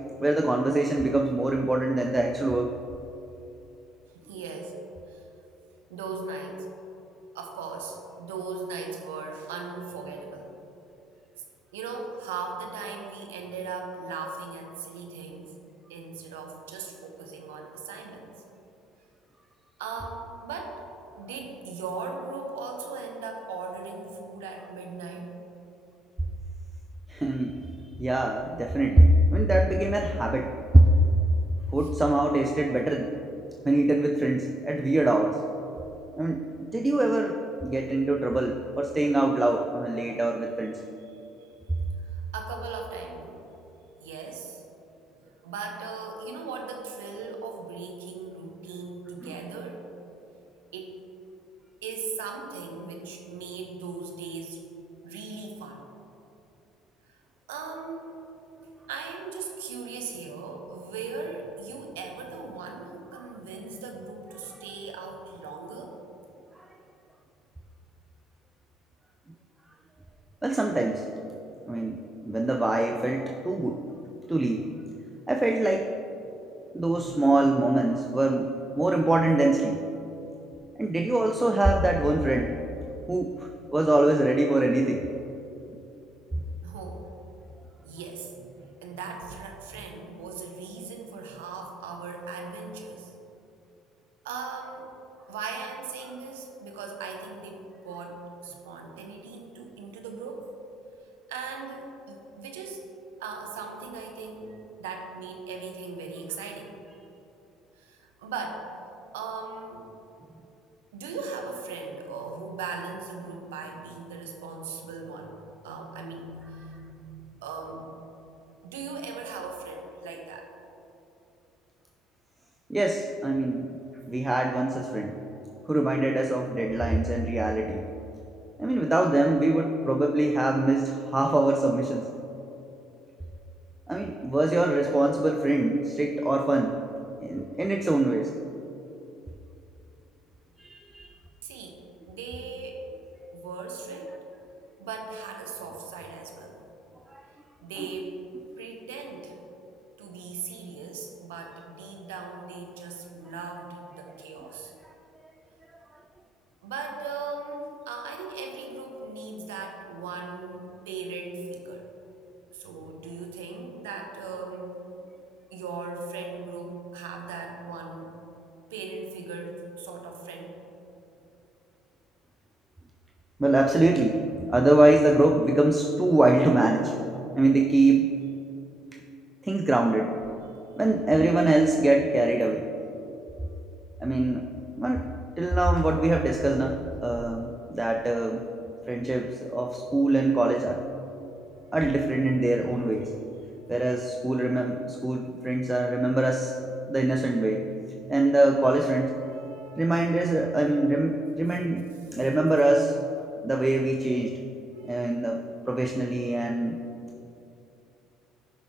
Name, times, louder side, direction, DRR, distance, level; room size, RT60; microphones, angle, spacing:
voice 1, 0.2-2.7 27.1-27.6 28.0-30.9 31.7-33.1 33.6-35.4 36.2-37.4 37.6-40.8 49.2-49.3 70.4-71.1 71.7-73.8 74.3-74.7 75.3-75.9 76.7-79.8 80.8-82.5 83.1-85.1 86.3-86.4 122.7-123.8 124.1-125.2 125.7-127.8 128.6-132.1 133.9-136.8 137.2-138.3 140.6-141.1 147.1-147.2 173.4-174.2 174.5-177.0 177.3-178.2 179.4-180.1 180.8-182.7 184.0-184.5 184.8-188.5 188.9-190.8 191.7-193.1 193.7-196.5 196.9-197.6 198.1-199.2 199.8-203.0 203.4-204.3 204.8-206.8, right 2 dB, 15° right, 4 dB, 0.6 m, -24 dB
voice 2, 4.2-4.8 5.1-5.2 5.9-6.7 7.3-10.5 11.7-15.5 15.9-18.3 19.8-20.8 21.2-25.3 41.0-41.5 42.1-43.4 44.0-44.6 45.4-49.8 50.7-51.0 51.8-54.6 55.0-55.8 57.1-57.2 57.5-58.1 58.9-65.9 86.6-87.1 87.8-88.3 88.8-93.1 94.2-94.9 95.3-100.5 101.3-102.8 103.2-106.7 107.7-109.9 110.9-115.4 115.6-118.1 118.6-120.5 141.4-141.8 142.1-142.9 143.3-144.2 144.8-146.6 147.6-148.3 148.6-149.4 150.0-154.7 156.6-161.8 162.5-164.8 165.5-168.1 168.7-170.6 191.5-191.8 193.4-193.7 199.2-200.1 200.4-200.9 202.1-202.2 204.7-205.0, right 4 dB, 85° right, 3 dB, 0.9 m, -38 dB
10.5 x 6.1 x 3.7 m, 2.9 s
hypercardioid pair, 65°, 0 cm